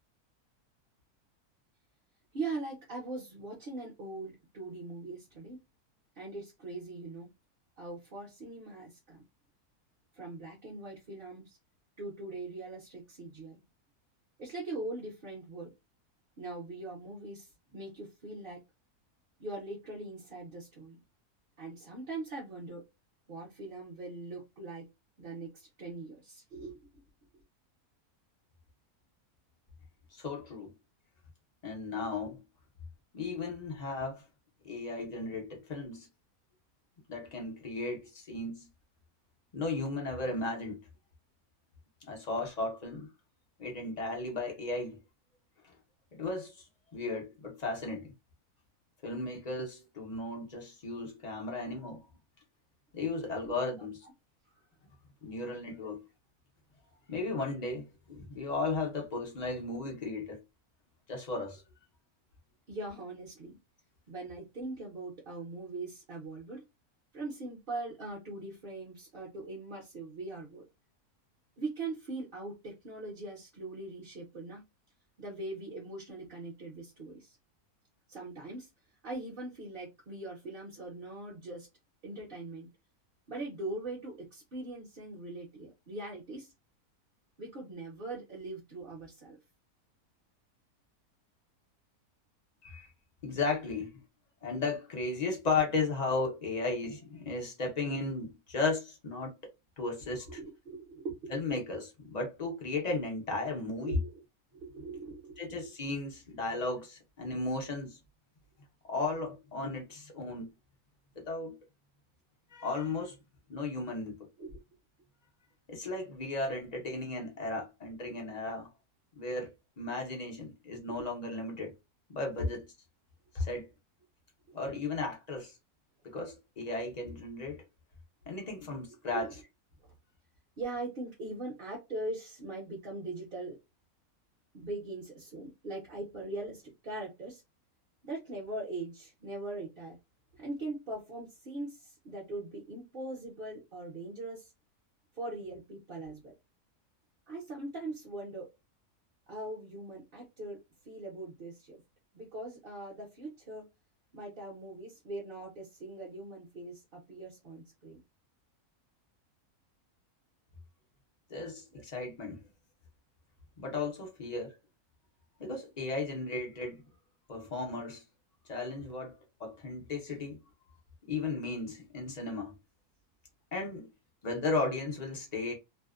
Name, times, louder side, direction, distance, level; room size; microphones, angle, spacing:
voice 1, 2.3-5.6 6.2-7.3 7.8-9.2 10.1-11.6 12.0-13.6 14.4-15.7 16.4-18.6 19.4-21.0 21.6-22.8 23.3-24.9 25.2-26.8 53.4-53.5 62.7-63.6 64.1-66.6 67.1-70.6 71.6-74.6 75.2-77.4 78.1-78.7 79.0-81.7 82.0-82.7 83.3-86.5 87.4-89.4 100.1-101.4 103.8-104.2 104.5-105.4 114.4-114.6 120.8-121.1 129.1-129.3 130.6-133.6 134.5-137.4 138.0-140.0 140.3-144.5 145.2-146.3 147.3-148.5 149.3-150.6 150.8-151.8 152.1-153.7 154.1-158.0 161.7-161.8, right 2 dB, 45° right, 0.8 m, -41 dB
voice 2, 30.1-30.7 31.6-32.4 33.1-34.2 34.6-36.1 37.1-38.7 39.5-40.8 42.0-43.1 43.6-45.0 46.1-46.7 46.9-48.1 49.0-52.1 52.9-54.0 55.2-56.0 57.1-60.4 61.1-61.6 92.6-92.9 93.2-93.9 94.4-99.3 99.8-100.3 101.3-104.0 105.4-108.0 108.9-110.5 111.2-111.6 112.5-113.1 113.5-114.2 115.7-118.7 119.2-119.5 119.8-121.7 122.1-122.7 123.3-123.7 124.5-125.5 126.1-127.6 128.3-129.3 161.3-162.4 163.6-164.5 165.4-166.8 167.3-168.0 168.5-170.4 171.1-172.5 173.5-173.9 174.2-175.5, left 3 dB, 40° left, 0.6 m, -35 dB
2.7 x 2.1 x 2.4 m
omnidirectional pair, 1.6 m